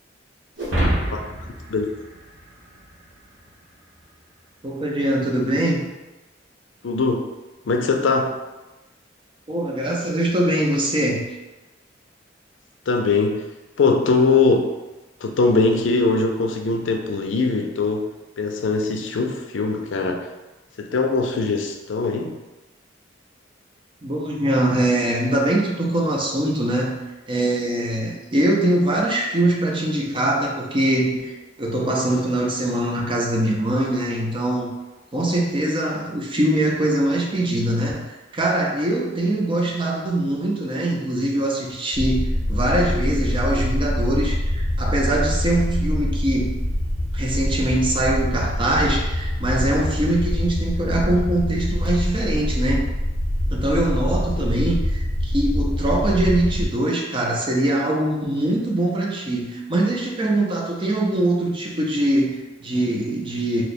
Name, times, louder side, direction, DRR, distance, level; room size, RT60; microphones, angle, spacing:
sound 1, 0.6-3.1, right 1 dB, 90° right, 1.1 m, -26 dB
voice 1, 4.6-5.9 9.5-11.3 24.0-34.7 35.1-46.6 47.1-52.9 53.5-63.6, right 1 dB, 25° right, -1 dB, 0.5 m, -22 dB
voice 2, 6.8-7.3 7.7-8.4 12.9-13.5 13.8-14.7 15.2-18.1 18.4-20.2 20.8-22.4 54.4-54.5, left 3 dB, 85° left, 3 dB, 0.4 m, -21 dB
sound 2, 41.9-56.7, left 1 dB, 25° left, 0.4 m, -24 dB
2.9 x 2.2 x 4.2 m, 1.1 s
head